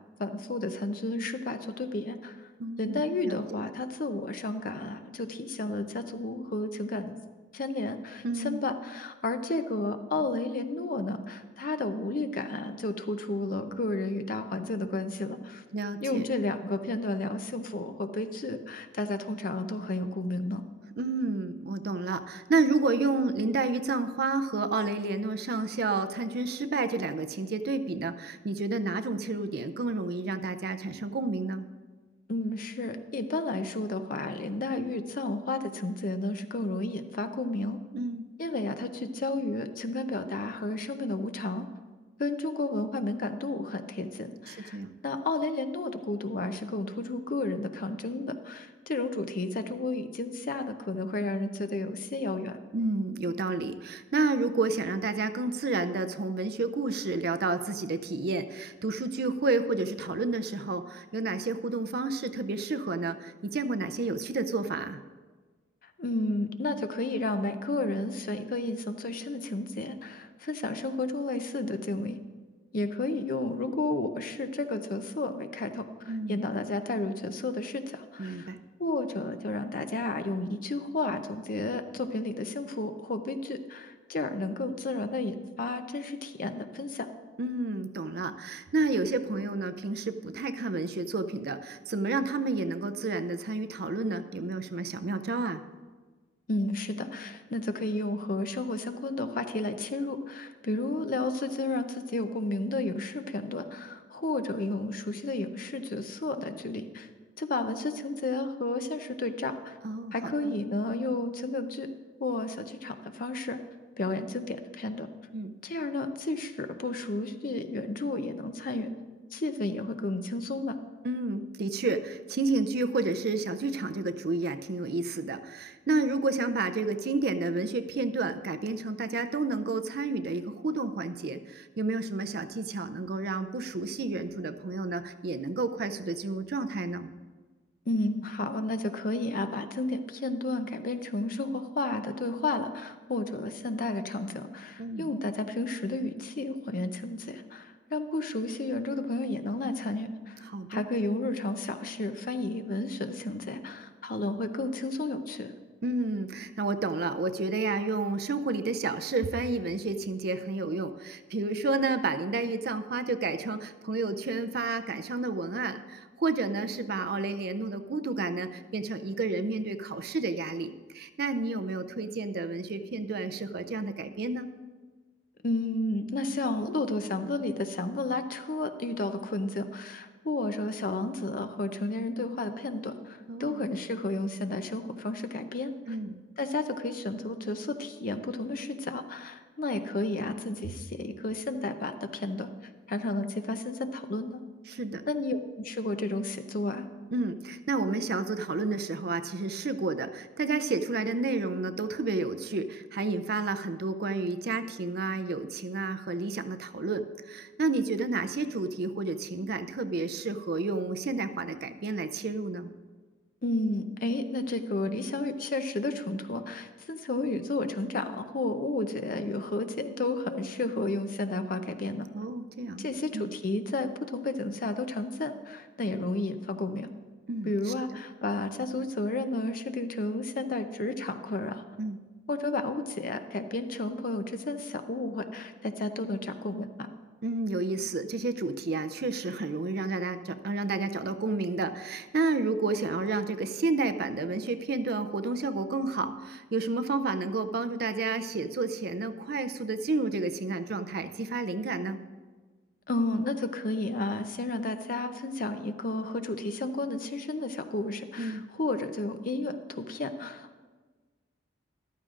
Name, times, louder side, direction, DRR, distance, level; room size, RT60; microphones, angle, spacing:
voice 1, 0.2-2.5 2.8-7.2 7.5-15.6 16.0-20.6 32.3-37.8 38.4-41.7 42.2-52.6 66.0-72.2 72.7-78.5 78.8-87.1 96.5-107.1 107.4-109.8 110.1-111.9 112.2-113.6 114.0-115.1 115.6-118.9 119.3-120.8 137.9-150.4 150.7-155.5 175.4-186.0 186.4-192.5 192.9-194.4 195.1-196.9 213.4-222.1 222.8-226.9 227.4-231.6 232.3-236.9 252.9-260.7, left 2 dB, 50° left, 9 dB, 0.6 m, -32 dB
voice 2, 2.6-3.7 8.2-8.6 15.7-16.2 21.0-31.7 37.9-38.3 44.5-44.9 52.7-65.0 76.1-76.4 78.2-78.6 87.4-95.6 109.8-110.5 115.3-115.5 121.0-137.1 144.8-145.1 150.5-150.8 155.8-174.5 183.3-183.6 185.9-186.2 194.7-195.0 197.1-212.7 222.1-222.9 223.1-223.3 227.3-227.7 231.8-232.0 237.2-252.0 258.2-258.4, right 3 dB, 60° right, 10 dB, 0.5 m, -30 dB
14.0 x 12.0 x 2.5 m, 1.3 s
head